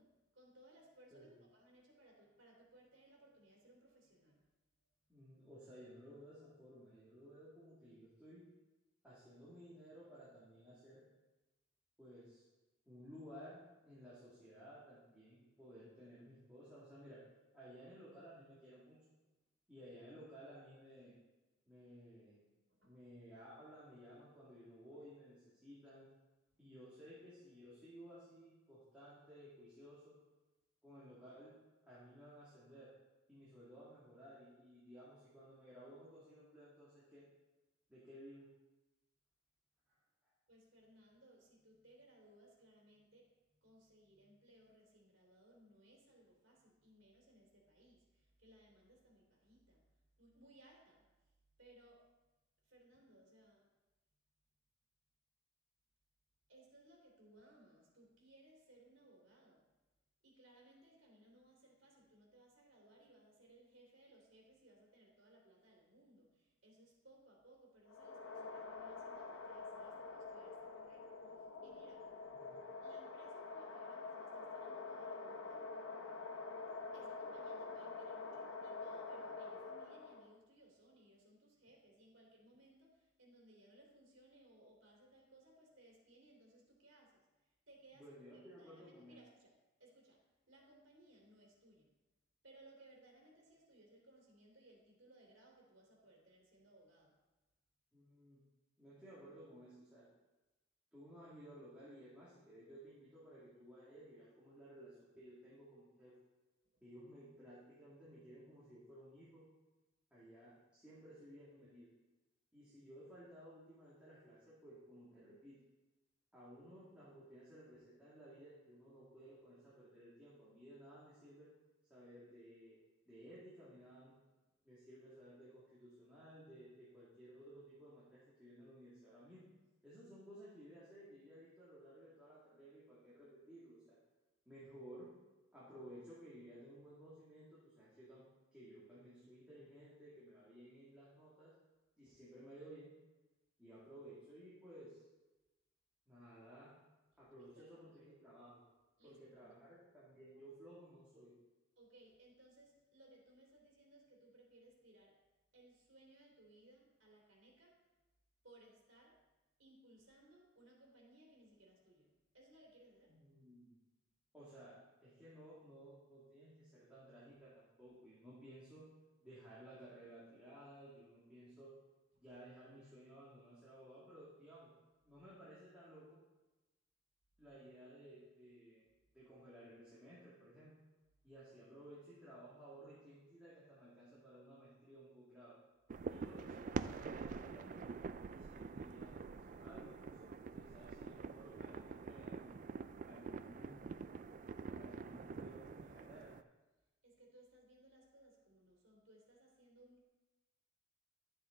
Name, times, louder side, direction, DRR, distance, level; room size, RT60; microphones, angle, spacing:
voice 1, 0.0-4.4 22.7-23.0 40.5-49.8 50.2-51.1 51.6-52.1 52.6-53.7 56.5-59.7 60.2-72.1 72.8-75.7 76.9-88.0 88.3-89.5 89.8-91.9 92.4-97.2 147.4-147.9 149.0-149.6 151.8-155.2 155.5-157.8 158.4-159.2 159.6-163.2 197.0-200.0, right 1 dB, 70° right, -3 dB, 2.9 m, -65 dB
voice 2, 5.1-8.4 9.0-11.0 12.0-12.4 12.9-17.2 17.5-19.0 19.7-21.1 21.7-22.5 22.9-26.1 26.6-30.2 30.8-31.5 31.9-32.9 33.3-37.2 37.9-38.5 39.9-40.0 72.4-72.6 87.9-89.2 97.9-98.4 98.8-100.1 100.9-106.2 106.8-109.5 110.1-111.9 112.5-115.6 116.3-121.5 121.9-122.8 123.0-124.2 124.6-129.5 129.8-134.0 134.5-135.1 135.5-138.3 138.5-141.5 142.0-142.9 143.6-145.0 146.1-146.8 147.2-148.6 149.0-151.3 163.1-163.8 164.3-168.9 169.2-171.7 172.2-174.7 175.0-176.2 177.4-178.8 179.1-180.8 181.2-185.6 186.1-188.0 188.3-192.6 193.0-193.9 194.7-196.4, equal, 5° right, -11 dB, 2.4 m, -57 dB
sound 1, 67.9-80.3, left 3 dB, 75° left, 1.0 m, -47 dB
sound 2, 185.9-196.4, right 5 dB, 40° right, 0.3 m, -46 dB
11.5 x 7.7 x 3.9 m, 1.1 s
head